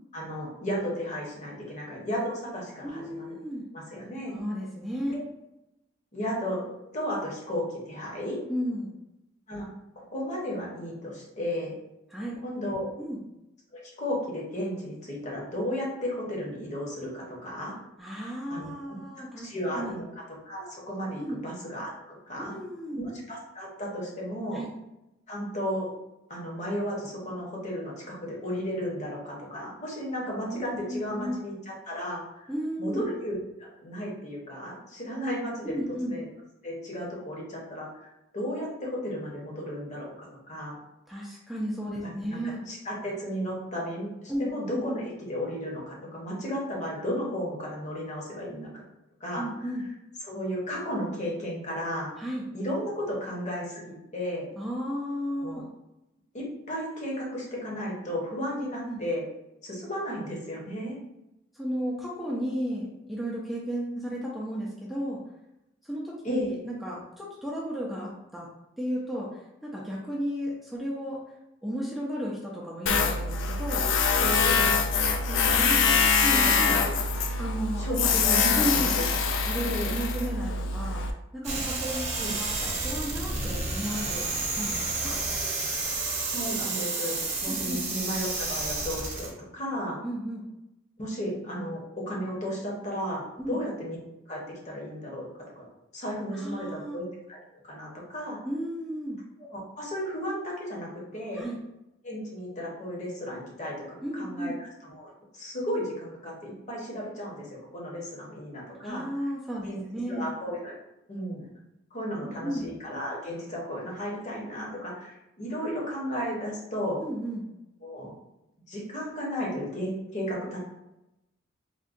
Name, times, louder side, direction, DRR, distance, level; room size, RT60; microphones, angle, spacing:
voice 1, 0.1-3.3 3.7-4.4 5.1-5.2 6.1-8.4 9.5-9.7 10.0-11.8 12.4-12.9 13.7-17.7 18.5-18.9 19.4-20.0 20.5-22.6 23.0-24.6 25.3-25.9 26.3-32.5 32.8-35.8 36.0-36.3 36.6-40.8 42.0-42.1 42.7-48.8 49.2-49.5 50.3-52.1 52.5-54.5 55.4-55.6 56.3-59.2 59.6-61.0 66.2-66.5 74.2-74.7 76.2-76.9 77.8-79.1 79.6-79.9 82.2-82.4 86.3-90.0 91.0-91.8 92.1-94.0 94.3-94.4 94.6-95.3 95.6-95.7 95.9-98.4 99.5-101.4 102.0-103.8 104.1-107.5 107.7-109.0 109.6-109.8 110.1-110.7 111.1-111.5 111.9-117.0 117.8-118.1 118.7-120.6, equal, 40° left, -3 dB, 0.9 m, -34 dB
voice 2, 2.8-3.6 4.3-5.2 8.5-9.0 12.1-12.4 13.0-13.2 18.0-19.5 19.7-20.0 21.2-21.4 22.4-23.0 24.5-24.7 30.5-31.4 32.5-33.0 35.6-36.2 41.1-42.6 44.3-44.9 49.4-49.9 52.2-52.4 54.6-55.6 58.6-59.0 61.5-65.2 65.8-68.5 68.8-71.2 71.6-73.9 75.3-76.8 77.4-78.2 78.5-79.0 79.5-81.0 81.3-84.3 84.5-85.2 87.5-87.8 90.0-90.4 93.4-93.6 96.4-97.0 98.4-99.2 101.4-101.6 104.0-104.6 108.8-110.3 112.2-112.7 117.0-117.5, equal, ahead, -6 dB, 0.4 m, -34 dB
Tools, 72.9-81.1, left 5 dB, 75° left, 0.3 m, -24 dB
sound 1, 81.4-89.3, right 3 dB, 35° right, 0.8 m, -31 dB
3.6 x 2.2 x 2.5 m, 0.90 s
head